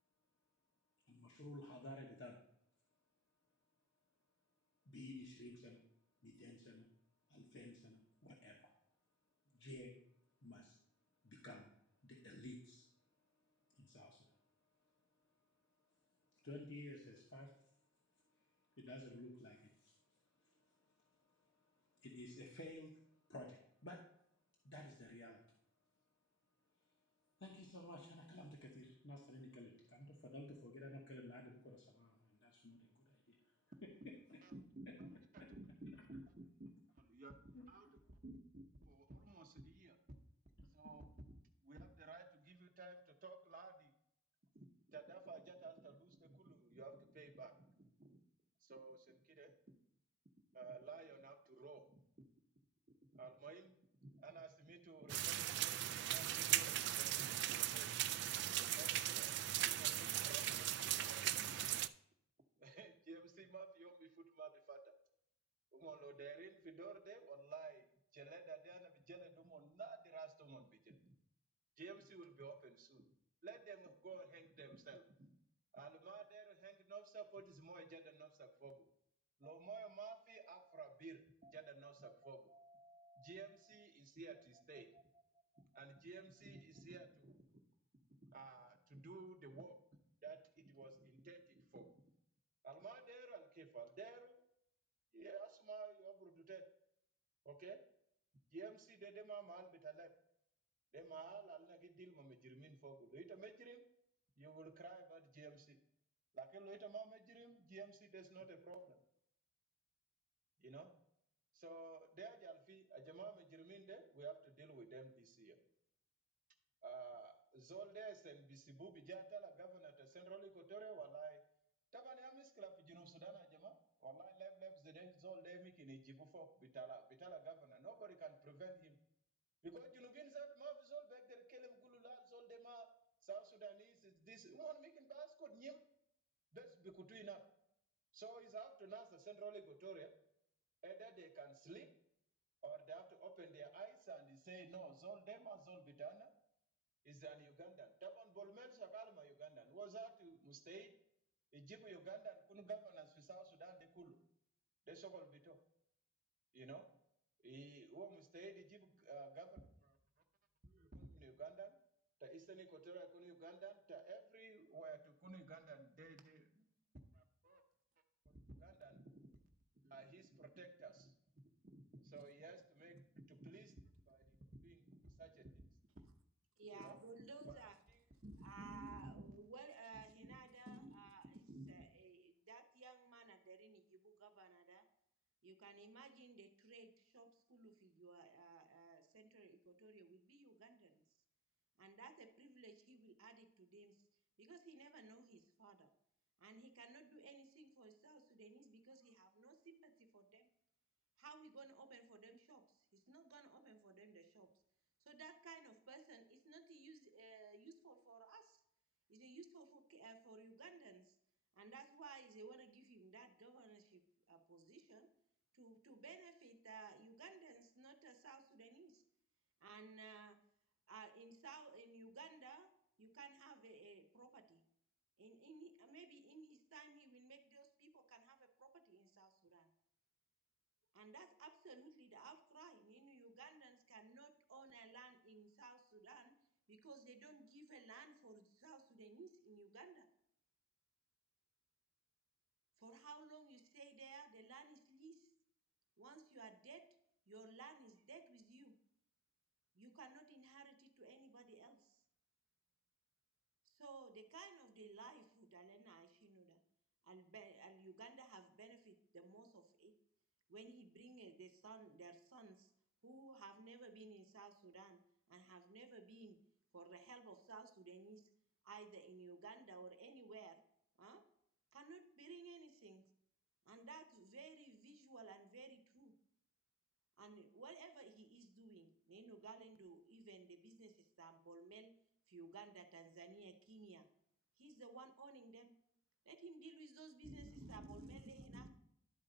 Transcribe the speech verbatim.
المشروع الحضاري بتاعنا بين عشرين سنة مئتين سنة ألفين سنة whatever. J must become the elites in South Sudan. Twenty years has passed. It doesn't look like it. It is a failed project, but that is the reality. Thank you so much. أنا كلامت كثير. ناس تاني نتكلم. كنت فضلت فوق كده أنا بكلم معاك بكرة سماع. And that's not a good idea. You're out for almost a year, so we have the right to give you time to talk loudly. Tadafa jata alta lose the kulu. You have to pay back. So Senkide, uh, lion have to roar. Al-Moim, and asked me to James Mafia, me foot mafia. Umono derin fidor de wallahi jeleda diana bijele dumon na diras dumon bijel. G M C will be open soon. Let them go and hang themselves. Al-Mader hang nofsa pot is more jada nofsa fogu. Lo moyo mafi afra bir jada nofsa fogu. G M C is here to stay. And G M C is here to uh, to do the work that it was intended for. Al-Mader al-Kifal deru yeah, asma you to tell. Okay? G M C de dema mal bitalek. De mal alla ki dil ma mejrimin fogu. Loita mejrim, you will cry about G M C. Like loita ma mejrim, G M C there's not a problem. You know? So there jalfi ajama mejrimin de we have to deal with them this year. Uh Zoldes and Bisibu Bijata la governor to Central Equatoria walai Tabani amis club Junub Sudan ajama. Wallahi lab labs the day zol de miki ni jibufo bitala bitala governor. Nobody can prevent him. Because Junubin said ma zol back there kelem gulula zol de ma South Sudanese is this one making basket nyim that's bikutuina. So it's up to us the Central Equatoria either they can sleep or they have to open their eyes and say no zol de ma zol bitana is an Ugandan. Taban Bolmel Shakalma Ugandan was out to Mustay Egypt, Uganda, and governors for South Sudan, they cool. They so called Bito. You know, he who stayed Egypt governor Uganda, the Eastern Equatorial Uganda, to everywhere to Kunu Uganda, they, they Uganda are his protectors. So he has to make to please by doing such a thing. Yeah, we'll do that. Uh, well, uh, Hinada, uh, is, uh, that young man at the Rinijibu governor, you can imagine the trade shop school of your uh, uh, Central Equatoria will be Ugandans. And that's a privilege he will add it to them because he never know his father. And he cannot do anything for South Sudanese because he have no sympathy for them. How he going to open for them shops? He's not going to open for them the shops. So that kind of person is not use, uh, useful for us. It's useful for uh, for Ugandans, and that's why they want to give him that governorship uh, position to to benefit uh, Ugandans, not uh, South Sudanese. And uh, uh, in South in Uganda, you can't have a, a property. In in maybe in his time, he will make those people can have a property in South Sudan. And that's absolutely the outcry. You know, Ugandans cannot own a land in South Sudan because they don't give a land for South Sudanese in Uganda. For how long you stay there, the land is leased. Once you are dead, your land is dead with you. You cannot inherit it to anybody else. So the kind of the life that Uganda have benefited the most of it, when he bring the son, their sons who have never been in South Sudan and have never been for the help of South Sudanese, either in Uganda or anywhere, huh, cannot bring anything. And that's very visual and very true. And whatever he is doing, Neno Galendo, even the businesses that Bolmel, Uganda, Tanzania, Kenya, he's the one owning them. Let him deal with those businesses that Bolmel,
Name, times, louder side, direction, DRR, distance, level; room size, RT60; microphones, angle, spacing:
voice 1, 1.1-2.4 4.9-5.8 6.2-6.9 7.3-8.7 9.5-10.0 10.4-10.8 11.2-11.7 12.0-12.9 13.7-14.3 16.4-17.5 18.8-20.0 20.4-20.7 21.9-23.0 23.3-24.0 24.6-25.4 27.4-33.4 33.8-34.4 34.9-35.0 35.4-35.5 37.5-37.7, left 1 dB, 60° left, -1 dB, 1.0 m, -54 dB
voice 2, 34.4-36.2 37.0-37.3 37.7-37.9 38.2-40.0 40.7-41.1 41.6-43.9 44.5-48.2 48.6-49.5 50.5-51.8 53.1-53.7 54.0-58.4 58.8-61.8 62.6-64.8 65.7-67.9 68.1-71.1 71.8-73.0 73.4-75.3 75.7-78.8 79.4-87.5 88.1-89.7 90.2-91.9 92.6-94.4 95.1-96.6 97.4-97.8 98.5-100.1 100.9-103.8 104.4-105.8 106.3-109.0 110.6-110.9 111.5-115.6 116.8-121.4 121.9-129.0 129.6-132.9 133.2-135.8 136.5-137.4 138.1-140.1 140.8-141.9 142.6-146.3 147.0-150.9 151.5-154.2 154.9-155.6 156.5-156.8 157.4-160.0 160.6-161.7 162.2-166.7 167.1-167.6 168.2-169.4 169.8-171.1 171.6-173.8 174.1-175.6 176.7-177.0 177.4-179.1 180.7-180.9 181.5-181.7 287.2-288.2 288.5-288.7, right 4 dB, 40° right, 5 dB, 0.8 m, -54 dB
sound 1, 55.1-61.9, right 13 dB, 55° right, 0.3 m, -39 dB
voice 3, 176.6-177.8 178.4-181.3 181.7-184.8 185.4-191.0 191.8-194.0 194.4-195.9 196.4-200.5 201.2-202.6 202.9-204.5 205.1-208.6 209.1-211.2 211.6-214.0 214.3-215.1 215.5-219.0 219.6-220.4 220.9-222.7 223.0-224.6 225.2-229.7 230.9-236.3 236.7-240.1 242.8-245.3 246.0-246.8 247.3-248.7 249.7-252.0 253.7-256.6 257.0-259.9 260.5-262.7 263.0-265.0 265.3-266.4 266.7-268.3 268.6-270.6 271.0-271.2 271.7-273.0 273.7-276.1 277.2-281.9 282.3-284.1 284.6-285.7 286.2-288.7, right 4 dB, 90° right, 8 dB, 0.8 m, -58 dB
11.5 x 4.4 x 3.9 m, 0.71 s
head